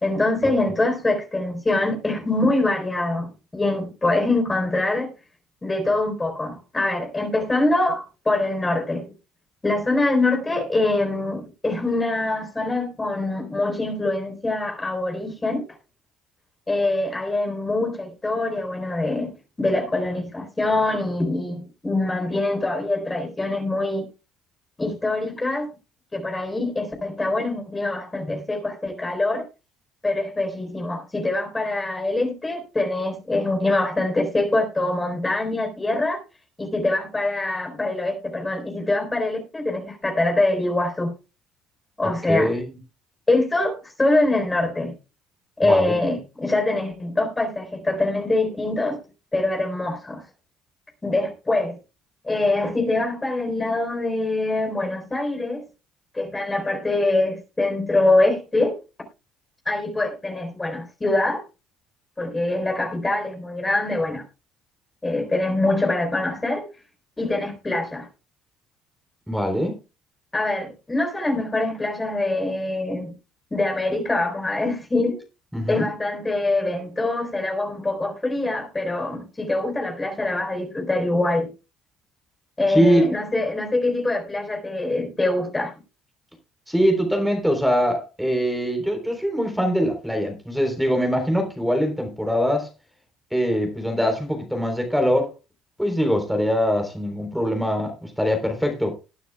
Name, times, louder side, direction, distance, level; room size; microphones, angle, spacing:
voice 1, 0.0-5.1 5.6-9.1 9.6-15.6 16.7-24.1 24.8-25.7 26.1-29.4 30.0-36.2 36.6-41.1 42.0-42.5 43.3-44.9 45.6-49.0 49.3-50.2 51.0-51.8 52.2-55.6 56.1-58.7 59.7-61.4 62.2-64.2 65.0-66.7 67.2-68.1 70.3-73.1 73.5-75.2 75.7-81.5 82.6-85.7, left 2 dB, 20° left, 3.9 m, -24 dB
voice 2, 42.0-42.7 45.6-45.9 69.3-69.8 75.5-75.9 82.7-83.1 86.7-92.7 93.3-95.3 95.8-98.9, equal, ahead, 3.7 m, -22 dB
20.0 x 9.3 x 2.3 m
hypercardioid pair, 65°, 0 cm